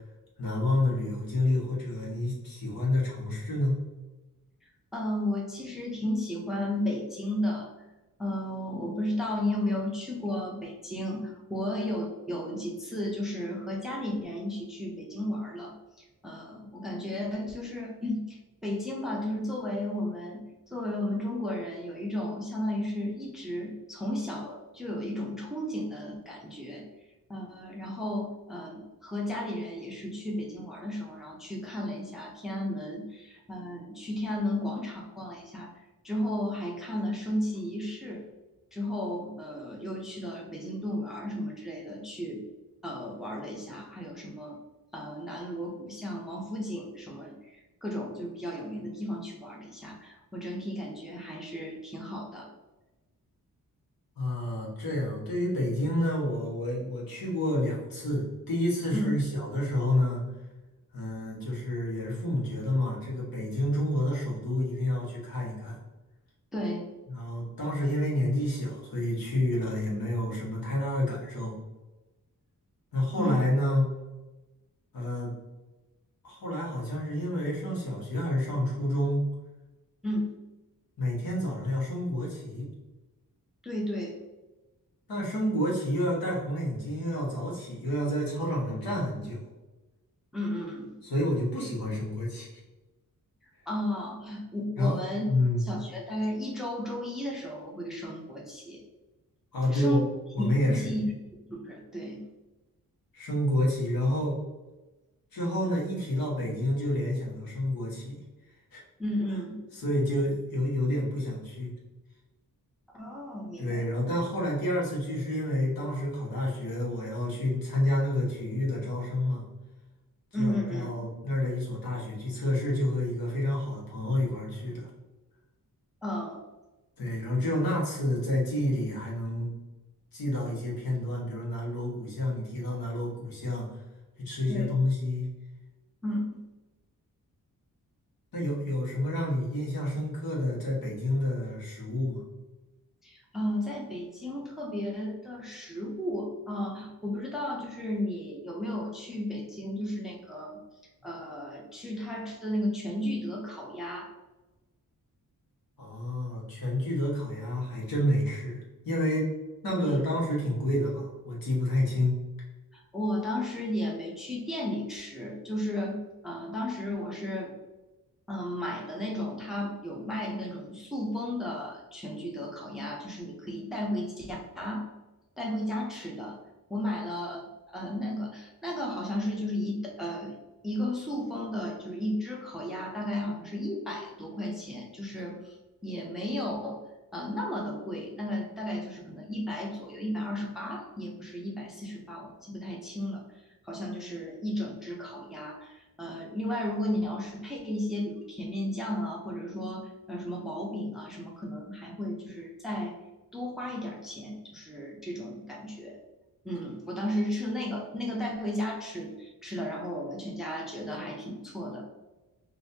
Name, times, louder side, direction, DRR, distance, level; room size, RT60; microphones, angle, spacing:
voice 1, 0.4-3.8 54.2-60.2 60.9-65.8 67.1-71.5 72.9-73.9 74.9-75.3 76.2-79.3 81.0-82.7 85.1-89.4 91.0-92.6 94.8-95.0 95.2-95.7 99.5-100.0 100.3-100.8 103.1-104.4 105.3-108.2 108.7-108.8 109.7-111.7 113.6-119.4 120.3-124.9 127.0-129.5 130.1-133.7 134.2-135.3 138.3-142.2 155.8-159.3 159.6-162.2, left 1 dB, 75° left, -4 dB, 1.3 m, -29 dB
voice 2, 4.9-7.7 8.2-26.8 27.3-35.7 36.0-38.2 38.7-42.4 42.8-44.6 44.9-52.5 58.9-59.1 66.5-66.8 73.2-73.4 80.0-80.3 83.6-84.2 90.3-91.0 93.7-95.2 95.7-98.8 99.7-100.0 100.4-101.1 101.5-102.2 109.0-109.6 112.9-113.8 120.3-121.0 126.0-126.4 134.5-134.8 136.0-136.4 143.0-150.6 151.0-154.1 159.8-160.0 162.7-167.5 168.3-174.9 175.4-176.4 176.7-180.4 180.6-185.5 185.8-186.8 187.1-193.2 193.6-203.0 203.3-206.0 206.4-211.9, left 1 dB, ahead, -2 dB, 0.5 m, -34 dB
3.9 x 2.6 x 2.7 m, 1.1 s
wide cardioid pair, 140°, 36 cm